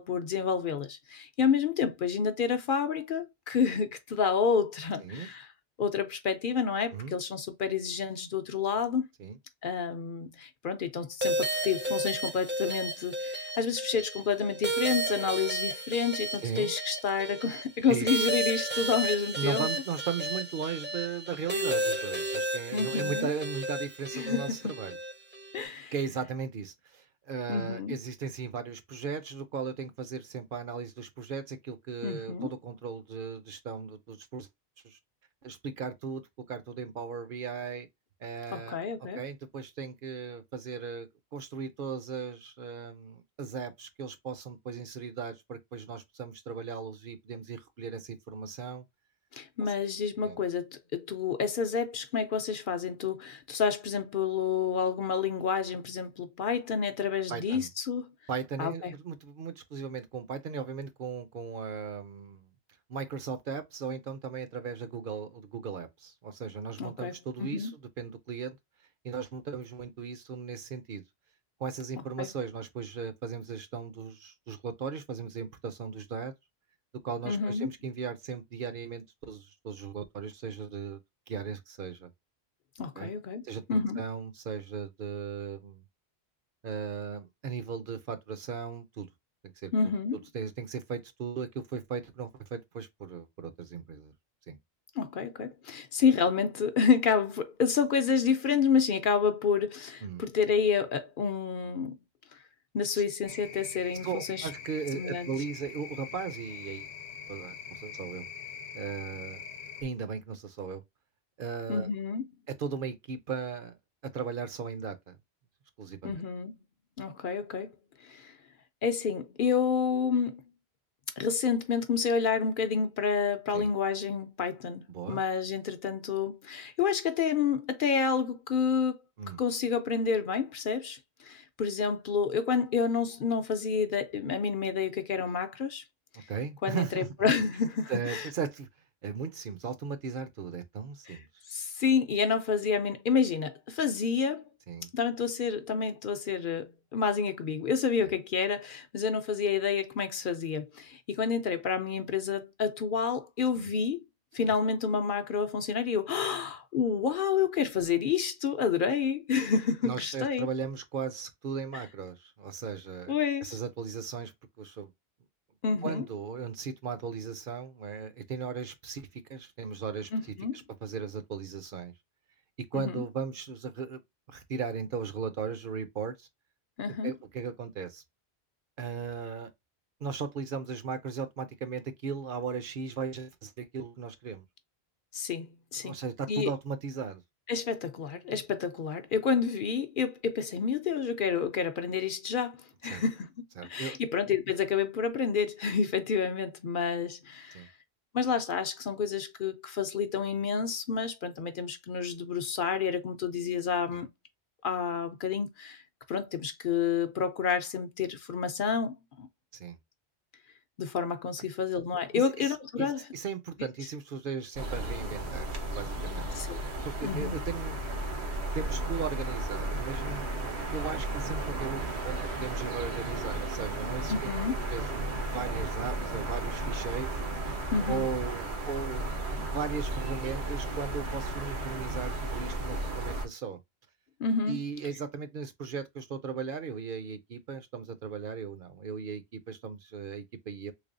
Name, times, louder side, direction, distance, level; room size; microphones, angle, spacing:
voice 1, 0.0-5.5 5.8-9.1 9.6-19.7 22.7-23.3 24.1-24.7 25.5-25.9 27.5-28.0 32.0-32.5 38.5-39.2 49.3-58.1 58.6-58.9 66.8-67.1 67.4-67.7 72.2-72.3 77.2-77.7 82.8-84.0 89.7-90.2 95.0-101.9 102.3-102.4 102.7-104.5 104.9-105.3 111.7-112.3 116.0-116.6 117.0-117.7 118.0-118.3 118.8-120.4 121.2-129.0 129.4-135.8 136.2-136.3 136.6-138.3 141.1-141.2 141.5-144.4 144.9-154.0 154.3-160.5 161.7-161.8 163.1-163.6 165.6-166.0 170.1-170.6 172.7-173.0 176.8-177.1 185.1-186.0 186.3-186.5 187.5-197.7 198.1-204.1 204.6-205.8 206.1-209.3 210.8-213.1 216.3-216.6 217.0-217.4 224.1-224.6 227.7-228.1 234.2-234.6, left 6 dB, 60° left, 0.6 m, -29 dB
voice 2, 5.0-5.3 6.9-7.1 9.2-9.4 16.4-16.7 17.9-18.1 19.4-25.0 25.9-34.5 34.8-35.0 35.4-37.9 38.2-48.9 49.6-49.7 50.2-50.4 57.3-57.7 58.3-62.5 62.9-68.6 69.0-71.0 71.6-76.3 77.0-81.0 81.3-82.1 83.0-83.1 83.4-85.8 86.6-89.1 89.6-89.7 90.3-94.1 94.5-94.6 100.0-100.2 104.0-106.9 107.3-108.3 108.7-109.4 109.8-110.8 111.4-111.9 112.5-113.8 114.0-115.2 115.8-116.2 123.5-123.7 124.9-125.2 129.2-129.4 136.3-137.1 137.9-138.7 139.0-141.3 144.7-144.9 153.5-153.7 154.4-154.5 159.8-163.1 163.4-164.9 165.8-170.1 170.5-171.9 172.7-174.0 174.3-176.3 177.0-178.0 178.8-179.5 180.0-184.4 185.8-187.2 192.9-193.0 193.6-194.0 197.5-197.7 203.9-204.0 209.5-209.8 212.4-215.5 215.7-216.3 216.8-217.9 218.5-220.3 220.7-224.3 224.7-227.2 227.9-229.1 229.5-233.6 234.5-240.7, right 6 dB, 60° right, 0.7 m, -37 dB
sound 1, 11.2-25.7, right 1 dB, 15° right, 0.4 m, -33 dB
sound 2, 103.3-109.8, left 7 dB, 85° left, 0.9 m, -44 dB
sound 3, 214.5-233.3, right 2 dB, 85° right, 1.2 m, -34 dB
3.4 x 3.3 x 2.5 m
omnidirectional pair, 1.1 m